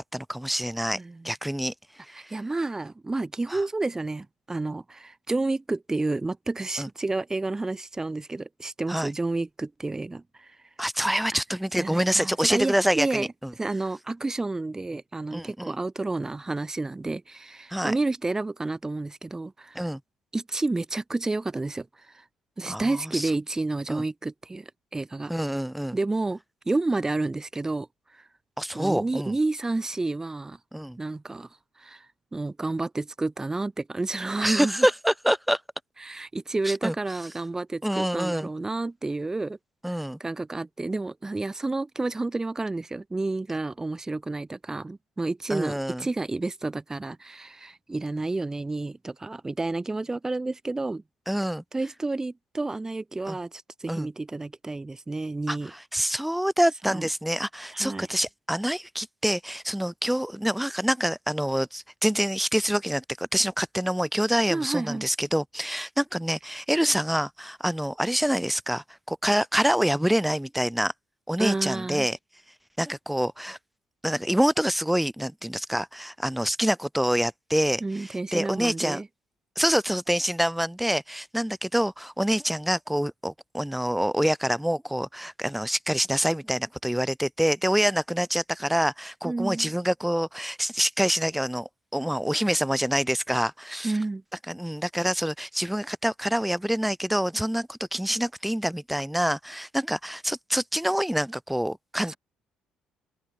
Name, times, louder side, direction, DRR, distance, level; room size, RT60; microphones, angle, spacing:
voice 1, 0.0-1.0 1.2-1.7 2.1-2.4 3.5-3.6 6.8-6.9 8.9-9.1 10.8-13.5 15.3-15.8 17.7-17.9 19.8-20.0 22.7-23.3 23.9-24.0 25.3-26.0 28.6-29.4 30.7-31.0 34.4-35.6 36.6-36.9 37.8-38.5 39.8-40.2 45.5-46.1 51.3-51.6 53.3-53.4 53.9-54.1 55.5-70.9 71.3-72.2 72.8-73.6 74.0-79.0 79.6-94.0 94.5-102.1, equal, 5° right, 2.2 m, -26 dB
voice 2, 0.9-1.3 2.1-10.6 11.3-11.4 11.8-13.3 13.6-19.9 20.3-21.9 22.1-22.2 22.6-25.3 25.9-26.4 26.7-27.9 28.1-28.2 28.7-30.6 31.0-31.5 31.8-32.1 32.3-34.9 36.0-39.6 39.9-51.0 51.7-55.7 56.8-57.1 57.7-58.1 64.5-65.0 71.4-72.1 77.8-79.1 89.2-89.7 93.8-94.2 102.0-102.2, right 2 dB, 20° right, 5.8 m, -30 dB
open air
hypercardioid pair, 55°, 2 cm